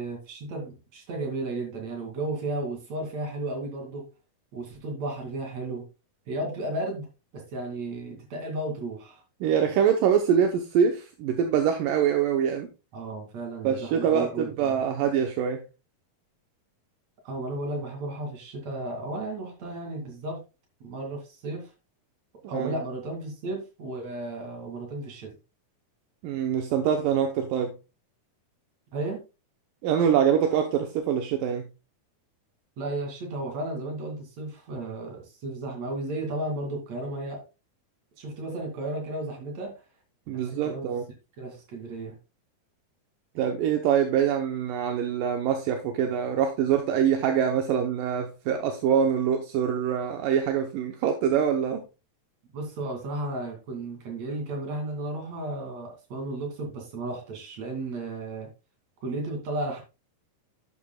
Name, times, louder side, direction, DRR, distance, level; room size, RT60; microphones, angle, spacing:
voice 1, 0.0-4.1 4.5-5.9 6.3-7.1 7.3-9.2 12.9-14.9 17.3-20.4 20.8-21.7 22.5-25.3 28.9-29.2 32.8-37.4 38.2-39.8 40.3-40.9 41.4-42.2 52.5-58.5 59.0-59.8, right 2 dB, 55° right, 2 dB, 3.8 m, -34 dB
voice 2, 9.4-12.7 13.6-15.6 22.5-22.8 26.2-27.8 29.8-31.6 40.3-41.1 43.4-51.8, right 8 dB, 80° right, 4 dB, 2.6 m, -24 dB
11.5 x 8.4 x 2.3 m, 0.28 s
omnidirectional pair, 3.9 m